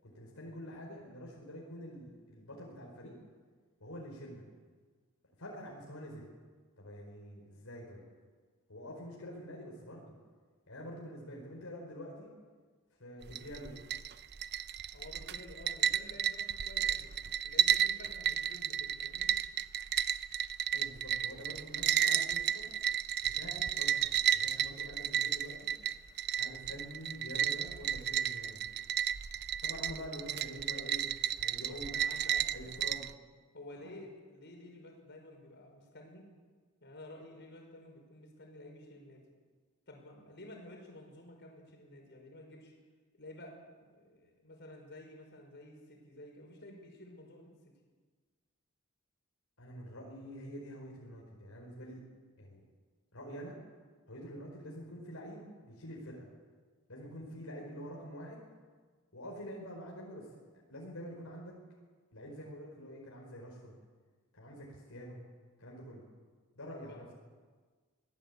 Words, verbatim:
كنت مستني كل حاجه ان راشفورد ده يكون البطل بتاع الفريق وهو اللي يشيلنا، فجاه راح مستواه نزل. طب يعني ازاي كده؟ هو اه في مشكله في النادي بس برضه يعني انا برضه بالنسبه لي. طب انت ايه رايك دلوقتي في الريال؟ هو بالنسبه لي يعني انا رايي ليه الوقت دايما بيكون مستني لعيب يشيل النادي. طب ما ليه ما نعملش منظومه كامله تشيل النادي؟ يعني ليه ما نجيبش لعيبه آه، مثلا زي مثلا زي السيتي، زي كده مفيش لعيب بيشيل المنظومه في السيتي. انا من رايي هي دي هويه اليونايتد. يعني انا بالنسبه لي يعني رايي انا هويه اليونايتد لازم يكون في لعيب بيشيل الفرقه، لازم يكون في لعيب اللي هو رقم واحد، واه في لعيب بقى معاه جنبه، بس لازم دايما يكون عندك لعيب زي ما بقول لك اللي هو ايه، كان عامل زي راشفورد، كان عامل زي كريستيانو، الكلام ده كله. ده رايي انا بصراحه.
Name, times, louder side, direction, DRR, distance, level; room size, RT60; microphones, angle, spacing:
voice 1, 0.0-3.2 3.8-4.4 5.4-6.3 6.8-8.0 8.7-10.1 10.7-12.3 13.0-13.8 20.7-22.7 23.2-25.7 26.4-28.6 29.6-31.9 32.5-33.1 33.8-33.9 49.6-52.0 52.4-52.6 53.1-53.6 54.1-56.3 56.9-58.5 59.1-60.3 60.7-61.6 62.1-63.7 64.3-65.2 65.6-66.0 66.6-67.0, equal, 70° left, -2 dB, 4.7 m, -46 dB
sound 1, 13.2-33.1, right 9 dB, 50° right, 0.7 m, -33 dB
voice 2, 14.9-17.1 17.4-19.3 31.6-32.9 33.5-36.3 36.8-39.2 39.9-42.7 43.1-43.5 43.8-47.5 66.9-67.1, left 1 dB, 55° left, 1 dB, 5.8 m, -52 dB
23.5 x 16.5 x 8.5 m, 1.5 s
head